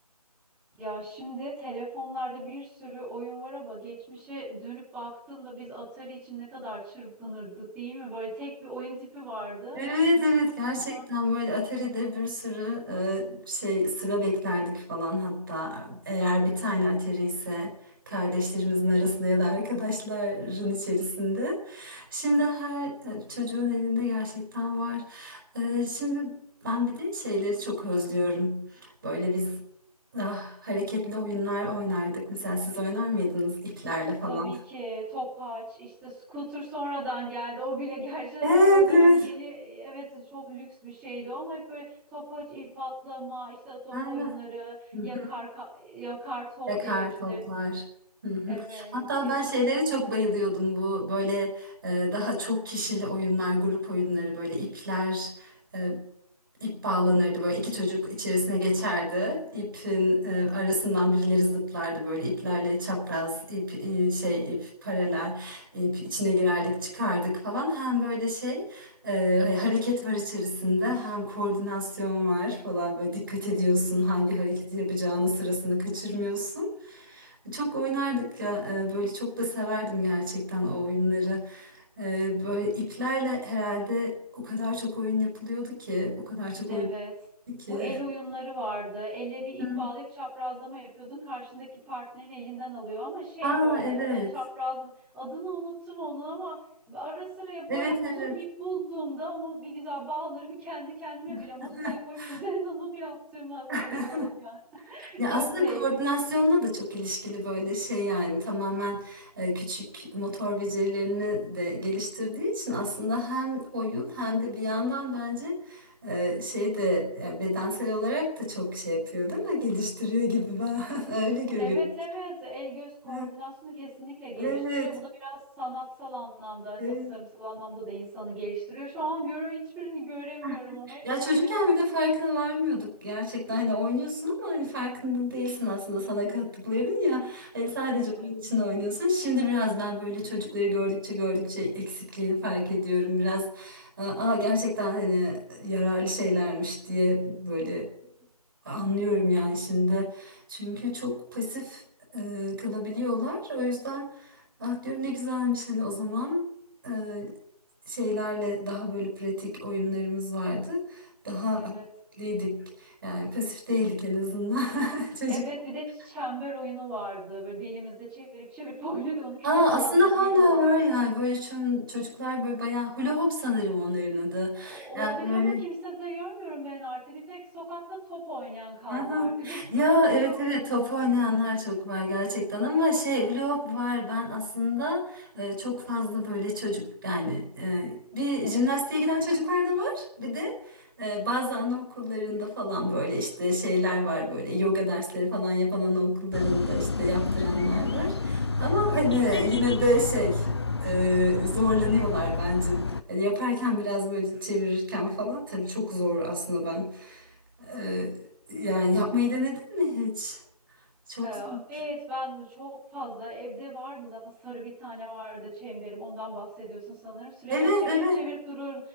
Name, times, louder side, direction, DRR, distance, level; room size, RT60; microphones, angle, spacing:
voice 1, 0.8-9.8 10.8-11.0 34.2-38.4 38.7-47.4 48.5-49.6 86.7-87.1 87.7-96.6 96.9-104.5 104.9-105.8 121.6-131.5 137.9-138.2 161.5-161.8 165.3-170.8 174.6-179.6 179.9-180.5 180.9-181.0 211.2-218.9, right 1 dB, 5° right, -12 dB, 4.1 m, -37 dB
voice 2, 9.7-17.7 18.1-29.6 30.1-34.6 38.4-39.2 43.9-44.3 44.9-45.1 46.7-47.8 48.2-56.1 56.6-86.9 87.5-88.0 89.6-89.9 93.4-94.3 97.7-98.4 101.3-101.4 101.8-102.4 103.7-104.3 105.0-121.9 123.0-123.3 124.4-124.9 126.8-127.1 130.4-130.6 130.9-147.9 148.6-151.8 152.1-154.3 154.6-156.5 156.8-157.3 157.9-161.8 162.2-165.4 169.4-175.6 178.9-200.5 200.8-207.3 207.6-208.2 208.5-210.4 211.1-211.6 217.5-218.2, left 1 dB, 35° right, -2 dB, 4.8 m, -28 dB
sound 1, 196.3-203.0, left 3 dB, 40° left, 0.5 m, -29 dB
23.5 x 10.5 x 4.3 m, 0.79 s
figure-of-eight pair, 170°, 20 cm